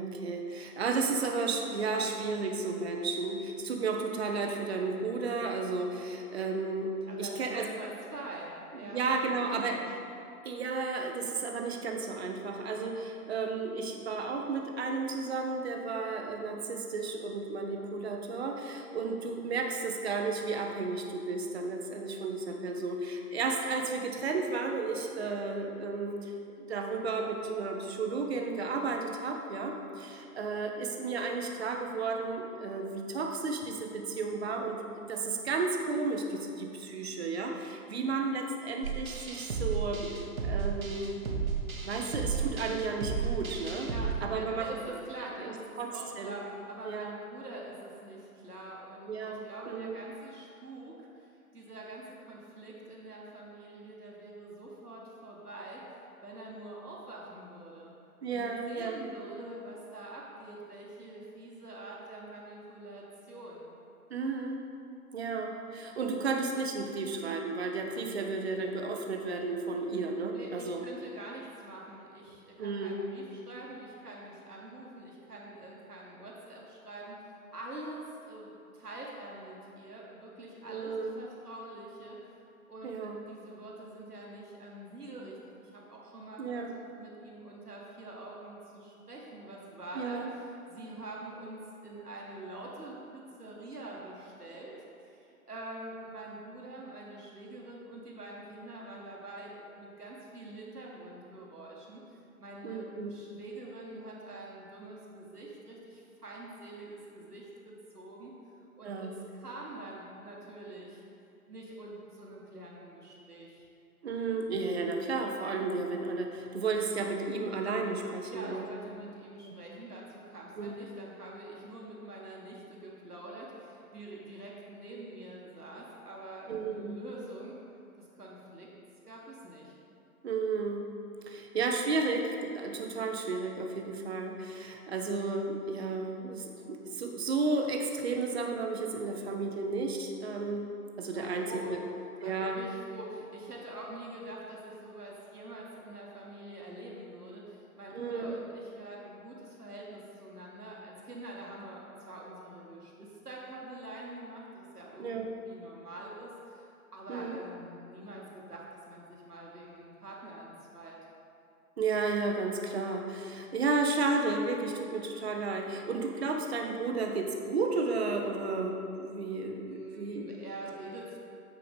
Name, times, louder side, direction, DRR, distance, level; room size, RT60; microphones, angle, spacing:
voice 1, 0.0-6.9 7.2-7.7 8.7-9.8 10.4-26.3 26.7-34.8 35.1-41.1 41.8-43.9 44.2-44.7 45.4-45.9 46.2-46.3 46.8-47.2 49.1-50.0 58.2-59.0 64.1-64.6 65.1-70.8 72.6-73.0 80.7-81.1 82.8-83.2 86.4-86.7 89.9-90.3 102.6-103.1 108.8-109.1 114.0-118.7 119.5-119.6 120.6-120.8 126.5-127.0 130.2-130.9 131.3-140.7 141.0-141.8 142.2-142.6 147.9-148.3 155.0-155.3 157.1-157.4 161.8-170.3, right 4 dB, 45° right, 2 dB, 0.9 m, -33 dB
voice 2, 7.1-9.9 17.6-17.9 43.8-55.8 56.2-57.9 58.3-63.7 70.3-82.4 82.7-94.7 95.0-108.3 108.6-108.9 109.3-111.0 111.5-113.7 118.3-127.5 128.0-128.7 129.0-129.7 141.1-141.8 142.2-161.0 169.7-171.2, right 2 dB, 80° right, -3 dB, 1.6 m, -45 dB
sound 1, 38.8-44.1, right 6 dB, 60° right, 1.2 m, -33 dB
13.0 x 4.9 x 3.5 m, 2.7 s
figure-of-eight pair, 130°, 45 cm